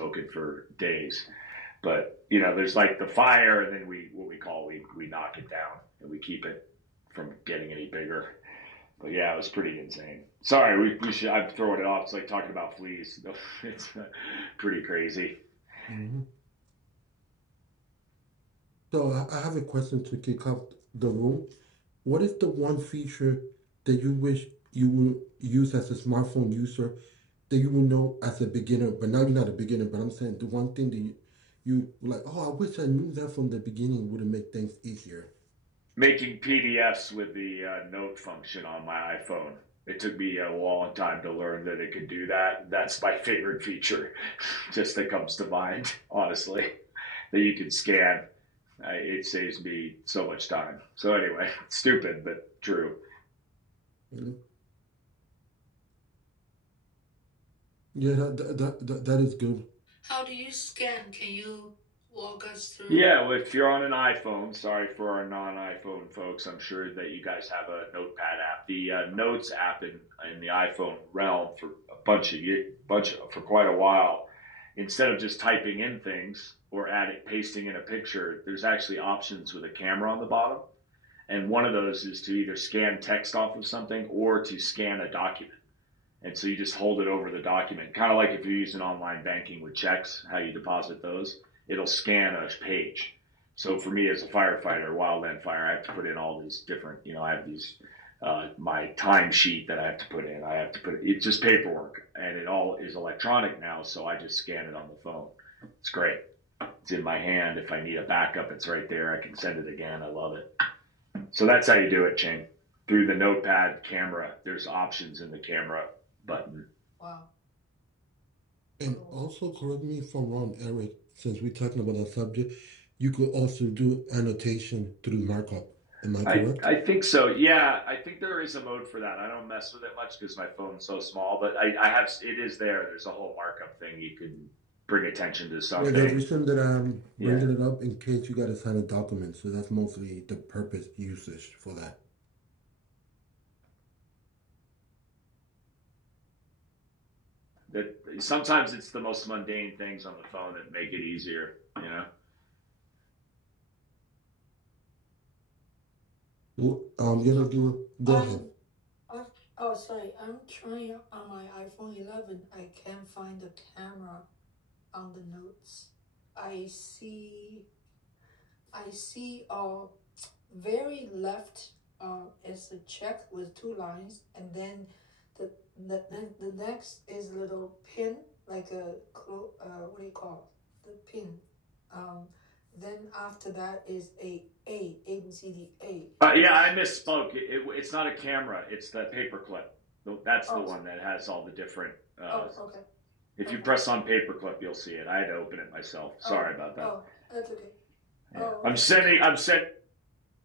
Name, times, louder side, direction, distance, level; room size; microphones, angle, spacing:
voice 1, 0.0-2.0 2.3-6.5 7.1-15.3 15.7-16.0 36.0-39.6 39.9-46.7 47.0-48.2 48.8-52.4 52.6-52.9 62.9-71.7 72.1-80.6 81.3-85.4 86.2-91.3 91.7-93.1 93.6-97.7 98.0-101.9 102.1-105.3 105.6-106.2 106.6-110.7 111.1-112.4 112.9-115.9 116.2-116.6 126.0-134.5 134.9-136.2 137.2-137.5 147.7-151.5 151.8-152.1 186.2-189.6 190.1-191.9 192.2-192.4 193.4-196.9 198.3-199.6, right 1 dB, 15° right, 0.8 m, -28 dB
voice 2, 15.9-16.3 18.9-20.6 20.9-21.4 22.1-23.4 23.9-24.4 24.7-26.9 27.5-31.1 31.7-35.3 54.1-54.4 57.9-59.6 118.8-120.9 121.2-125.6 126.0-126.5 135.8-141.9 156.6-158.4, right 3 dB, 50° right, 0.5 m, -28 dB
voice 3, 60.0-61.7 62.1-63.0 117.0-117.2 118.9-119.2 119.5-119.6 158.1-158.5 159.1-159.3 159.6-164.2 164.9-165.9 166.3-167.6 168.7-169.9 170.2-171.7 172.0-175.5 175.8-180.4 180.8-181.4 181.9-182.3 182.7-186.1 186.4-186.5 190.5-190.6 192.3-192.8 193.4-193.7 196.2-196.5 196.8-197.0 197.3-197.7 198.3-198.9, left 2 dB, 20° left, 1.1 m, -39 dB
3.3 x 2.6 x 4.1 m
head